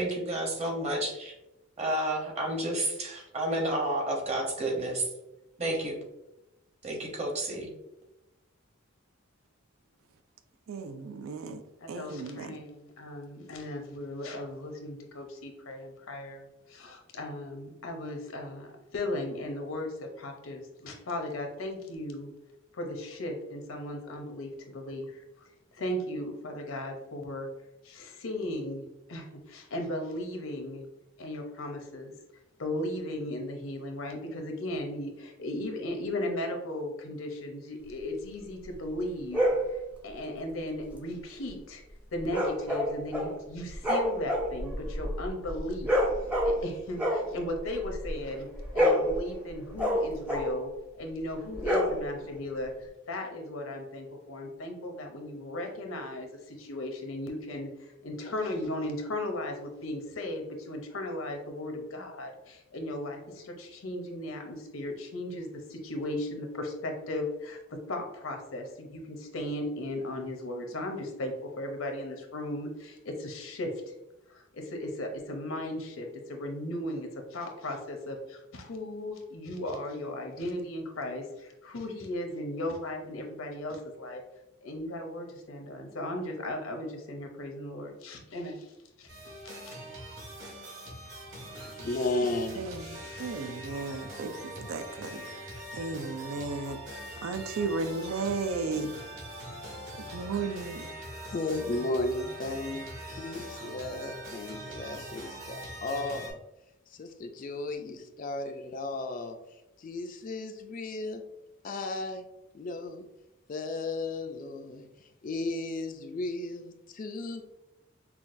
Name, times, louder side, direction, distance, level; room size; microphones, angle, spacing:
voice 1, 0.0-1.3 1.8-5.1 5.6-5.9 6.8-7.7, right 1 dB, 30° right, 0.9 m, -30 dB
voice 2, 10.7-11.6 11.9-12.6 92.6-92.9 93.2-94.3 94.6-95.2 95.7-96.8 97.2-98.9 100.1-100.9, right 4 dB, 75° right, 0.4 m, -34 dB
voice 3, 11.8-22.3 22.7-27.5 27.8-30.9 31.2-32.1 32.6-41.8 42.1-46.1 46.4-48.5 48.7-50.7 51.0-73.9 74.3-84.2 84.6-88.7 89.0-89.1 89.4-89.7, left 1 dB, 80° left, 0.8 m, -36 dB
sound 1, 39.3-39.7 42.3-43.4 43.7-46.7 47.0-48.2 48.5-50.6 51.5-52.3, equal, 5° right, 0.6 m, -28 dB
sound 2, 89.1-106.3, equal, 60° right, 1.4 m, -42 dB
voice 4, 91.6-92.7 101.3-106.4 106.9-109.4 109.8-111.2 111.6-112.2 112.5-113.1 113.5-114.9 115.2-117.4, left 2 dB, 40° left, 0.3 m, -34 dB
5.7 x 2.3 x 2.5 m
head